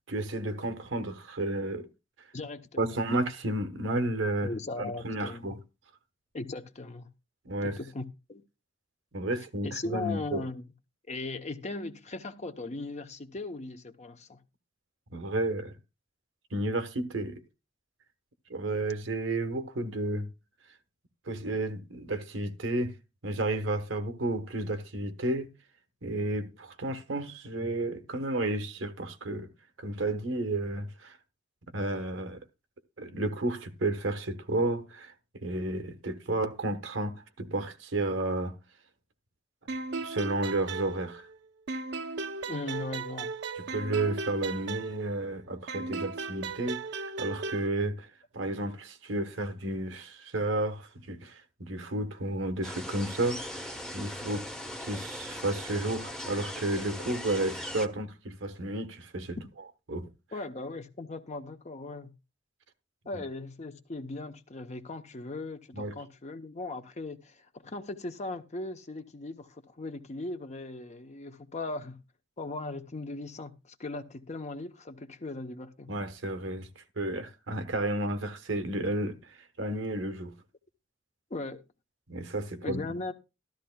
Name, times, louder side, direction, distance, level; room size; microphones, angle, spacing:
voice 1, 0.1-1.9 2.8-4.5 4.8-5.6 7.4-7.8 9.1-10.4 15.1-15.7 16.5-17.4 18.5-20.3 21.3-22.9 23.2-25.5 26.0-29.5 29.8-31.2 31.7-32.4 33.0-38.5 40.0-41.3 43.6-46.8 47.2-48.1 48.3-53.7 53.9-54.5 54.8-59.4 59.9-60.1 63.1-63.2 65.7-65.9 75.9-80.3 82.1-83.0, right 2 dB, 85° right, 1.2 m, -32 dB
voice 2, 2.3-3.0 4.4-5.6 6.3-7.1 7.6-8.4 9.6-10.7 11.1-14.4 42.5-43.3 60.3-62.1 63.1-72.0 72.4-75.9 81.3-81.6 82.6-83.1, left 2 dB, 35° left, 0.7 m, -38 dB
sound 1, 39.7-41.4 41.7-45.3 45.7-47.7, right 4 dB, 65° right, 0.7 m, -36 dB
sound 2, 52.6-57.9, left 1 dB, 5° left, 0.9 m, -39 dB
13.0 x 13.0 x 2.2 m
head